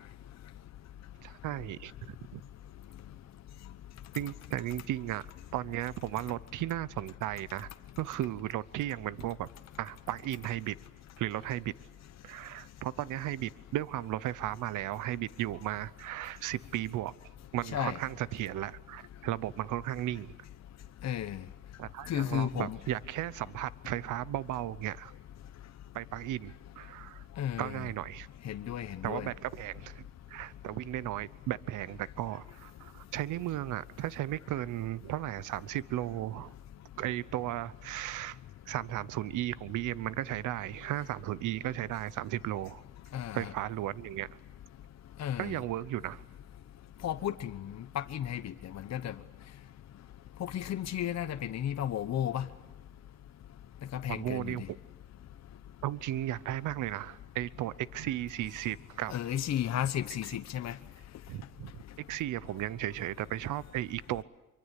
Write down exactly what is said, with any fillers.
ใช่จริงแต่จริงๆอ่ะตอนนี้ผมว่ารถที่น่าสนใจนะก็คือรถที่ยังเป็นพวกแบบอ่ะปลั๊กอินไฮบริดหรือรถไฮบริดเพราะตอนนี้ไฮบริดด้วยความรถไฟฟ้ามาแล้วไฮบริดอยู่มาสิบปีบวกมันค่อนข้างเสถียรแล้วระบบมันค่อนข้างนิ่งเออคือคือแบบอยากแค่สัมผัสไฟฟ้าเบาๆเงี้ยไปปลั๊กอินก็ง่ายหน่อยเห็นด้วยเห็นด้วยแต่ว่าแบตก็แพงแต่วิ่งได้น้อยแบตแพงแต่ก็ใช้ในเมืองอ่ะถ้าใช้ไม่เกินเท่าไหร่สามสิบโลไอตัวสามสามศูนย์ อี ของ บี เอ็ม มันก็ใช้ได้ห้าสามศูนย์ อี ก็ใช้ได้สามสิบโลไฟฟ้าล้วนอย่างเงี้ยก็ยังเวิร์กอยู่นะพอพูดถึงปลั๊กอินไฮบริดเนี่ยมันก็จะพวกที่ขึ้นชื่อน่าจะเป็นในนี่ป่ะ Volvo ป่ะแต่ก็แพงเกินดิเอาจริงอยากได้มากเลยนะไอตัว เอ็กซ์ ซี สี่สิบกับเออ เอ็กซ์ ซี ห้าสิบ สี่สิบใช่ไหม เอ็กซ์ ซี อะผมยังเฉยๆแต่ไปชอบไออีกตัว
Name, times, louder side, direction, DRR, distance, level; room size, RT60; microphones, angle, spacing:
voice 1, 1.2-2.4 4.1-5.2 5.5-7.7 8.0-9.5 9.8-10.8 11.2-11.7 12.2-17.1 17.5-20.3 21.8-25.1 25.9-27.2 27.6-28.3 29.0-36.5 37.0-38.4 38.7-42.8 43.3-44.3 45.4-46.2 54.1-54.8 55.8-59.1 61.3-61.7 62.1-64.2, right 14 dB, 85° right, 19 dB, 0.8 m, -35 dB
voice 2, 21.0-21.4 22.1-22.8 27.4-27.9 28.4-29.3 43.1-43.5 45.2-45.6 47.0-49.1 50.4-52.5 53.9-54.6 59.1-60.8, left 10 dB, 60° left, 9 dB, 1.1 m, -34 dB
26.0 x 24.0 x 8.4 m, 1.1 s
cardioid pair, 90°, 30 cm